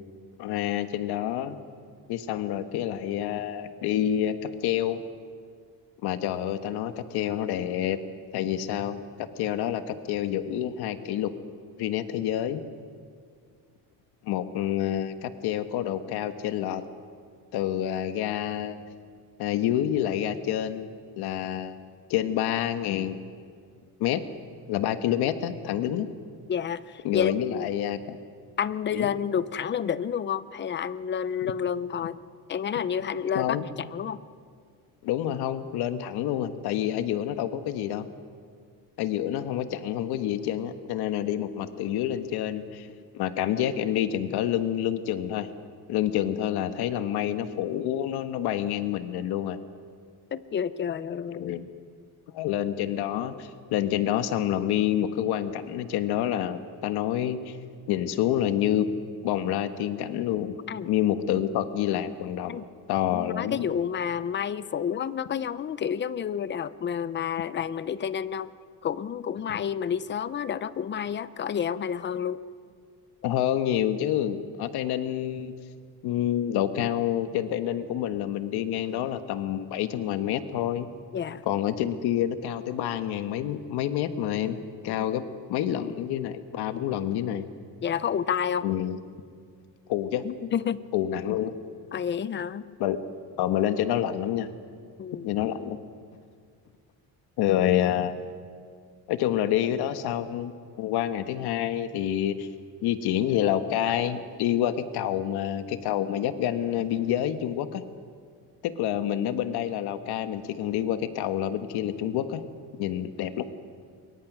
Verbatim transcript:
à, trên đó cái xong rồi cái lại à, đi cáp treo. Mà trời ơi, ta nói cáp treo nó đẹp. Tại vì sao? Cáp treo đó là cáp treo giữ hai kỷ lục Guinness thế giới. Một à, cáp treo có độ cao chênh lệch từ à, ga à, dưới với lại ga trên là trên ba nghìn mét, là ba ki lô mét á, thẳng đứng. Dạ. Rồi vậy với lại à, anh đi lên được thẳng lên đỉnh luôn không? Hay là anh lên lân lân thôi? Em nghe nói hình như anh lên có cái chặn đúng không? Đúng mà không, lên thẳng luôn à. Tại vì ở giữa nó đâu có cái gì đâu. Ở giữa nó không có chặn, không có gì hết trơn á. Cho nên là đi một mạch từ dưới lên trên. Mà cảm giác em đi chừng cỡ lưng lưng chừng thôi. Lưng chừng thôi là thấy là mây nó phủ, nó nó bay ngang mình lên luôn à. Ít giờ trời ơi. Lên trên đó, lên trên đó xong là mi một cái quang cảnh ở trên đó là ta nói nhìn xuống là như bồng lai tiên cảnh luôn. Như một tượng Phật Di Lạc bằng đồng to. Nói cái vụ mà mây phủ á, nó có giống kiểu giống như đợt mà, mà đoàn mình đi Tây Ninh không? Cũng cũng mây mình đi sớm á, đợt đó cũng mây á, cỡ vậy không hay là hơn luôn? Hơn nhiều chứ. Ở Tây Ninh độ cao trên Tây Ninh của mình là mình đi ngang đó là tầm bảy trăm ngàn mét thôi. Dạ. Còn ở trên kia nó cao tới ba ngàn mấy mấy mét mà em, cao gấp mấy lần dưới này, ba bốn lần dưới này. Vậy là có ù tai không? Ừ. Ù chứ, ù nặng luôn. Ờ à, vậy hả? Mà, ờ, mà lên trên đó lạnh lắm nha. Ừ. Trên đó lạnh lắm. Rồi à, nói chung là đi cái đó xong, qua ngày thứ hai thì di chuyển về Lào Cai, đi qua cái cầu mà cái cầu mà giáp ranh biên giới Trung Quốc á. Tức là mình ở bên đây là Lào Cai, mình chỉ cần đi qua cái cầu là bên kia là Trung Quốc á, nhìn đẹp lắm.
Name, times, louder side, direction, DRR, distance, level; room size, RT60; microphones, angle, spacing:
voice 1, 0.4-1.6 2.1-5.0 6.0-8.0 8.3-11.3 11.8-12.6 14.2-16.8 17.5-18.8 19.4-20.9 21.2-21.8 22.1-23.2 24.0-24.2 24.7-26.1 27.0-28.2 28.9-29.1 33.3-33.6 35.0-38.1 39.0-42.9 43.1-45.5 45.9-49.6 51.3-51.7 52.3-57.6 57.9-58.9 59.2-60.6 60.8-62.6 62.9-63.7 73.2-75.5 76.0-80.9 81.4-84.6 84.8-85.2 85.5-87.5 88.6-89.0 89.9-90.2 90.9-91.5 92.8-93.0 93.4-94.5 95.2-95.8 97.4-98.3 99.1-100.5 100.8-102.5 102.8-107.8 108.6-112.4 112.8-113.5, left 11 dB, 70° left, 10 dB, 1.3 m, -28 dB
voice 2, 26.5-27.7 28.6-32.2 32.5-34.2 50.3-51.5 60.7-60.9 62.5-62.6 63.1-68.5 68.8-72.4 81.1-81.4 84.9-85.2 87.8-88.7 90.2-90.9 91.9-92.7 95.0-95.3, left 8 dB, 30° left, 16 dB, 0.6 m, -30 dB
26.5 x 23.0 x 6.2 m, 2.1 s
cardioid pair, 150°, 40 cm